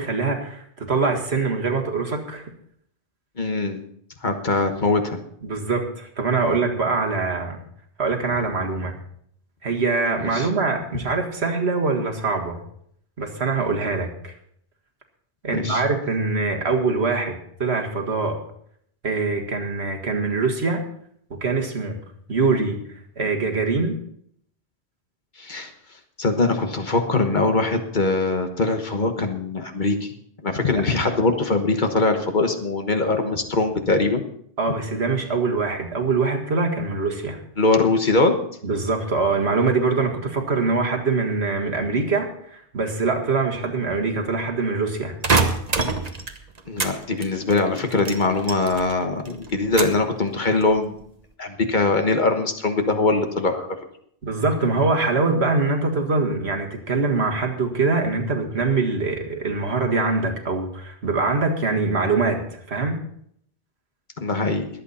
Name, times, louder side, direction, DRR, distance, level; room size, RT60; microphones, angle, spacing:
voice 1, 0.0-2.5 5.4-7.6 8.0-8.9 9.6-12.6 13.2-14.3 15.4-17.3 17.6-18.4 19.0-20.8 21.3-21.9 22.3-22.8 23.2-24.0 30.8-30.9 34.6-37.4 38.6-45.2 54.2-62.4 62.7-63.0, right 3 dB, 75° right, 2 dB, 2.1 m, -23 dB
voice 2, 3.4-3.8 4.2-5.2 10.3-10.5 15.5-15.8 25.4-25.7 26.2-30.1 30.4-34.2 37.6-38.3 46.7-51.0 51.4-53.8 64.2-64.7, left 3 dB, 45° left, 6 dB, 1.4 m, -22 dB
sound 1, 45.2-47.0 47.2-49.0 49.3-50.1 50.5-51.0, right 4 dB, 40° right, 1.1 m, -24 dB
22.0 x 8.3 x 4.2 m, 0.66 s
omnidirectional pair, 1.1 m